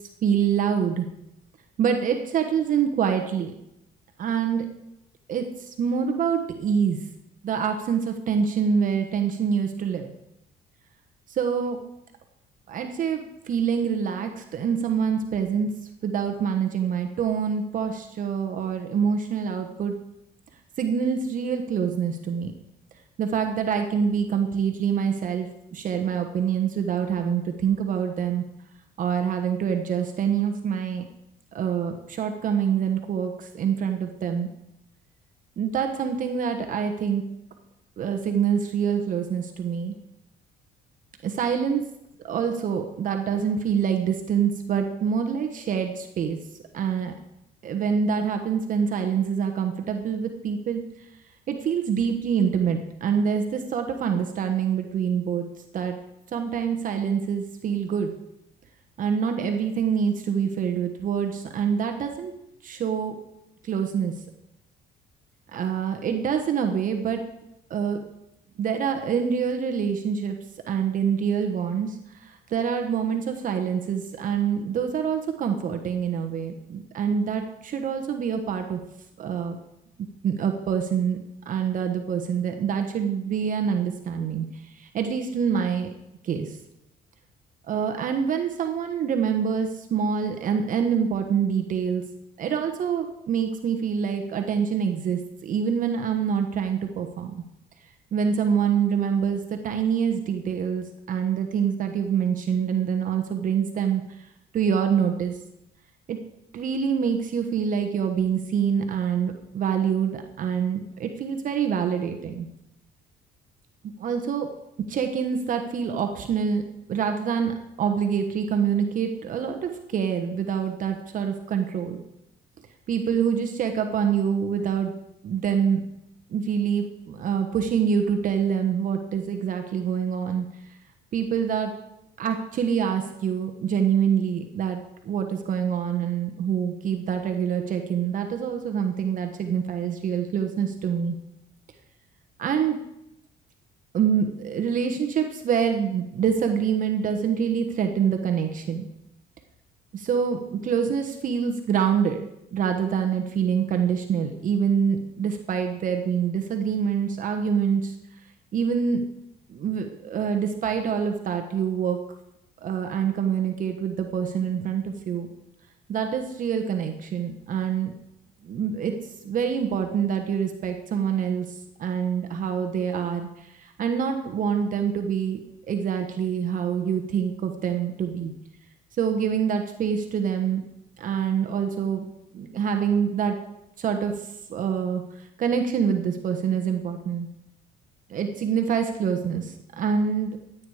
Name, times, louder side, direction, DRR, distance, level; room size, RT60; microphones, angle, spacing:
voice 1, 0.2-1.1 1.8-3.5 4.2-4.7 5.3-7.0 7.4-10.1 11.3-11.8 12.7-15.7 16.0-19.9 20.8-22.5 23.2-28.4 29.0-31.0 31.5-34.5 35.6-37.2 38.0-39.9 41.2-41.8 42.2-46.4 46.7-47.1 47.6-50.8 51.5-55.5 55.7-56.0 56.3-58.1 59.0-62.3 62.6-63.1 63.6-64.1 65.5-67.2 67.7-68.0 68.6-70.4 70.7-78.8 79.2-79.6 80.2-81.2 81.4-85.9 86.2-86.6 87.7-92.0 92.4-97.4 98.1-104.3 104.5-105.4 106.1-106.2 106.5-112.5 114.0-114.5 114.9-116.6 116.9-122.0 122.9-124.9 125.2-125.8 126.3-130.4 131.1-131.7 132.2-141.1 142.4-142.8 143.9-148.9 149.9-152.2 152.5-157.9 158.5-159.0 159.5-162.0 162.6-165.3 165.9-167.9 168.4-171.5 171.8-175.4 175.7-178.3 179.0-180.6 181.0-182.0 182.3-183.4 183.8-187.3 188.1-190.3, right 7 dB, 50° right, 5 dB, 1.2 m, -26 dB
14.5 x 8.8 x 4.9 m, 0.85 s
cardioid pair, 110°, 17 cm